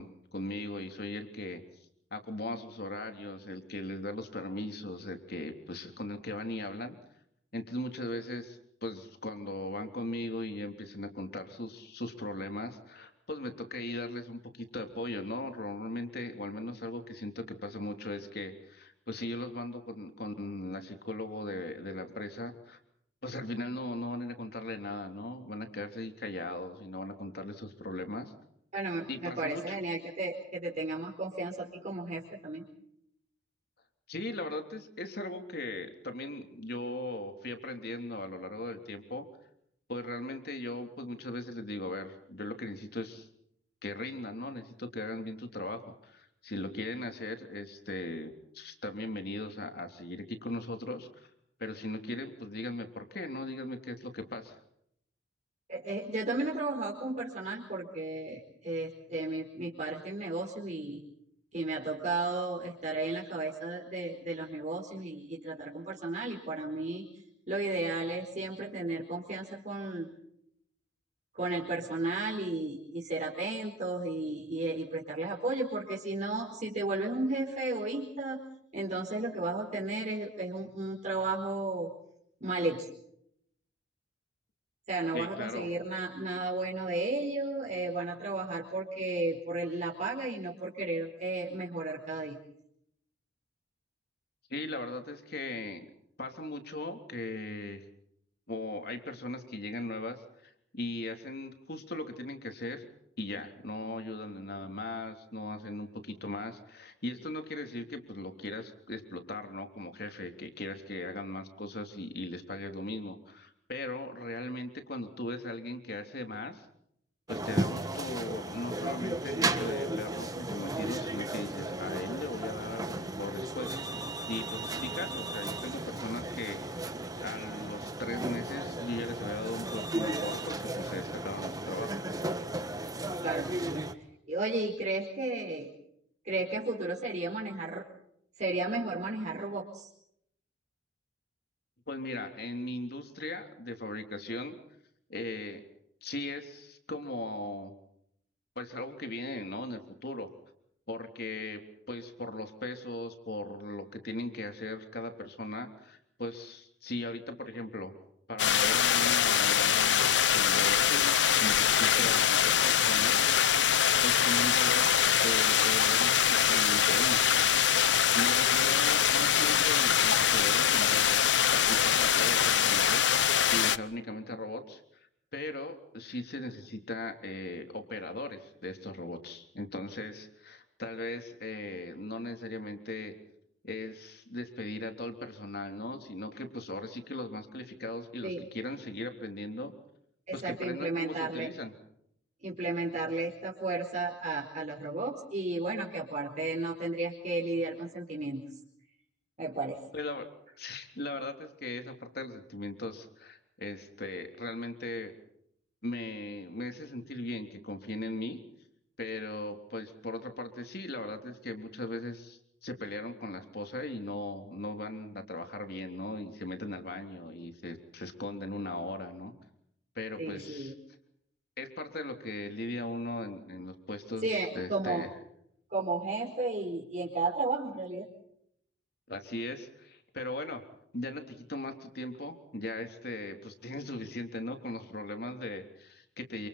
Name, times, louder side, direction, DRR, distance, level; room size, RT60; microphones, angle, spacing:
voice 1, 0.0-1.6 2.1-7.0 7.5-22.8 23.2-28.3 29.1-29.8 34.1-39.3 39.9-43.3 43.8-51.3 51.6-54.6 85.1-85.7 94.5-95.9 96.2-97.8 98.5-102.9 103.2-116.7 117.3-126.9 127.2-131.9 141.9-144.6 145.1-145.6 146.0-147.7 148.6-150.3 150.9-151.6 151.9-157.9 158.3-160.9 161.4-163.3 164.0-167.3 168.1-175.1 175.3-183.1 183.6-189.7 190.3-191.7 199.9-200.3 200.6-205.1 205.8-208.4 209.0-219.3 220.0-220.7 221.6-225.1 229.1-230.7 230.9-236.5, left 2 dB, 60° left, 6 dB, 3.5 m, -38 dB
voice 2, 28.7-32.7 55.7-61.0 61.5-70.1 71.3-78.4 78.7-81.9 82.4-82.9 84.9-92.4 133.2-133.9 134.3-135.7 136.2-137.8 138.4-139.9 188.2-188.4 190.3-191.5 192.4-198.4 199.4-199.8 220.2-220.7 224.2-225.1 225.7-228.1, right 2 dB, 40° right, -3 dB, 4.6 m, -34 dB
sound 1, 117.3-133.9, right 2 dB, 20° right, 1.7 m, -35 dB
sound 2, 158.4-173.8, left 9 dB, 85° left, 0.9 m, -24 dB
29.5 x 27.5 x 4.4 m, 0.72 s
head